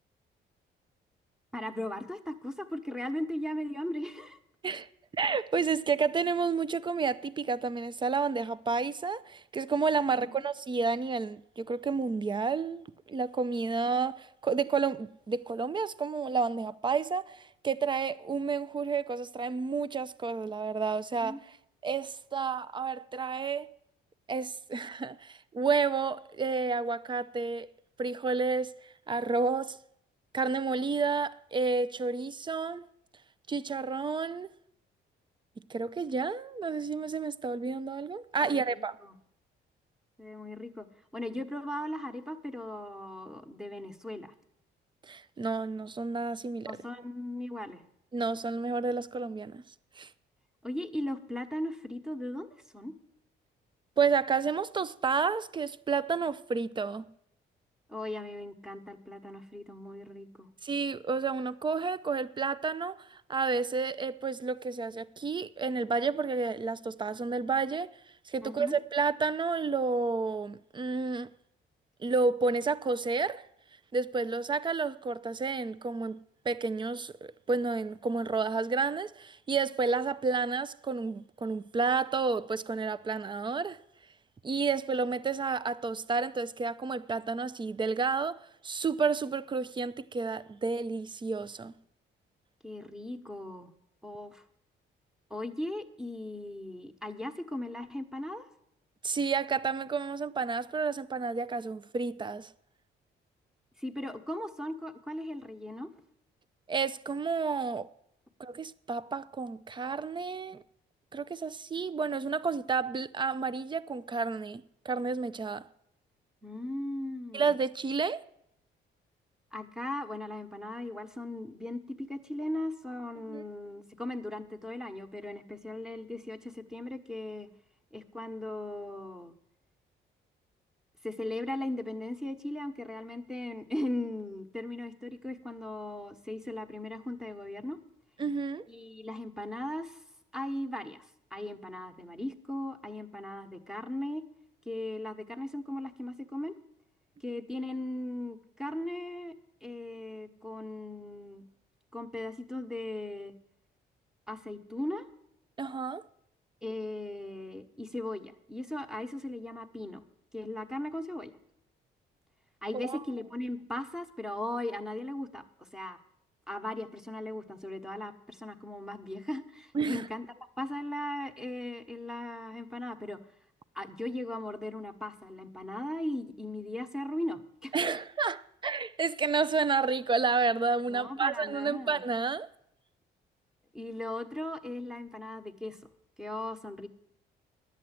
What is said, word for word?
para probar todas estas cosas porque realmente ya me dio hambre. Pues es que acá tenemos mucha comida típica, también está la bandeja paisa, que es como la más reconocida a nivel, yo creo que mundial, la comida co- de, Colom- de Colombia es como la bandeja paisa, que trae un menjurje de cosas, trae muchas cosas, la verdad, o sea, esta, a ver, trae es huevo, eh, aguacate, frijoles, arroz, carne molida, eh, chorizo, chicharrón. Y creo que ya, no sé si me, se me está olvidando algo. Ah, y Qué arepa. rico, se ve muy rico. Bueno, yo he probado las arepas, pero de Venezuela. No, no son nada No similares. son iguales. No, son mejor de las colombianas. Oye, ¿y los plátanos fritos de dónde son? Pues acá hacemos tostadas, que es plátano frito. Oye, a mí me encanta el plátano frito, muy rico. Sí, o sea, uno coge, coge el plátano, a veces, eh, pues lo que se hace aquí en el valle, porque las tostadas son del valle, es que tú coges el Ujú. plátano, lo, mm, lo pones a cocer, después lo sacas, lo cortas en como en pequeños, eh, pues no, en, como en rodajas grandes, y después las aplanas con un, con un plato o pues con el aplanador. Y después lo metes a, a tostar, entonces queda como el plátano así delgado, súper, súper crujiente y queda delicioso. Qué rico. Uf. Oye, ¿y allá se comen las empanadas? Sí, acá también comemos empanadas, pero las empanadas de acá son fritas. Sí, pero ¿cómo son? ¿Cu- ¿Cuál es el relleno? Es como, creo que es papa con carne, creo que es así. Bueno, es una cosita bl- amarilla con carne, carne desmechada. ¿Y las Mm. de Chile? Acá, bueno, las empanadas igual son bien típicas chilenas, Ujú. son, se comen durante todo el año, pero en especial el dieciocho de septiembre, que es cuando se celebra la independencia de Chile, aunque realmente en, en términos históricos es cuando se hizo la primera junta de gobierno. Ujú. Y las empanadas hay varias. Hay empanadas de marisco, hay empanadas de carne, que las de carne son como las que más se comen, que tienen carne eh, con, con pedacitos de aceituna Ajá. eh, y cebolla. Y eso, a eso se le llama pino, que es la carne con cebolla. Hay veces que le ponen pasas, pero hoy a nadie le gusta. O sea, a varias personas le gustan, sobre todo a las personas como más viejas. Les encantan las pasas en la, eh, en la empanada, pero ah, yo llego a morder una pasa en la empanada y, y mi día se arruinó. Es que no suena rico, la verdad, una No, pasa para en una nada. empanada. Y lo otro es las empanadas de queso, que oh, son ricas.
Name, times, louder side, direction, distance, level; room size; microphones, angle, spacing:
voice 1, 1.5-4.4 10.1-10.4 21.2-21.4 38.4-39.2 40.2-40.9 41.1-44.3 46.7-47.8 50.6-52.9 57.9-60.5 68.4-68.8 92.6-93.7 94.0-94.4 95.3-98.4 103.8-105.9 116.4-117.5 119.5-127.5 127.9-129.3 131.0-137.8 138.7-140.0 140.3-141.1 141.3-144.2 144.7-146.5 147.2-149.3 149.6-151.4 151.9-153.3 154.3-155.1 156.6-160.0 160.3-161.3 162.6-166.0 166.5-173.2 173.7-177.7 180.9-182.0 183.7-185.8 186.2-186.9, left 1 dB, 5° right, 1.2 m, -38 dB
voice 2, 5.2-21.4 21.8-23.7 24.3-27.7 28.0-28.8 29.1-29.8 30.3-32.8 33.5-34.5 35.7-39.0 45.0-46.7 48.1-49.6 50.0-50.1 54.0-57.1 60.6-67.9 68.3-71.3 72.0-73.4 73.9-76.2 76.5-83.8 84.4-91.7 99.0-102.5 106.7-107.9 108.4-110.6 111.1-115.6 117.3-118.2 123.3-123.4 138.2-138.6 155.6-156.0 162.7-163.0 169.7-170.0 177.7-182.5, right 4 dB, 25° right, 0.5 m, -30 dB
11.0 x 8.2 x 7.5 m
cardioid pair, 90°, 20 cm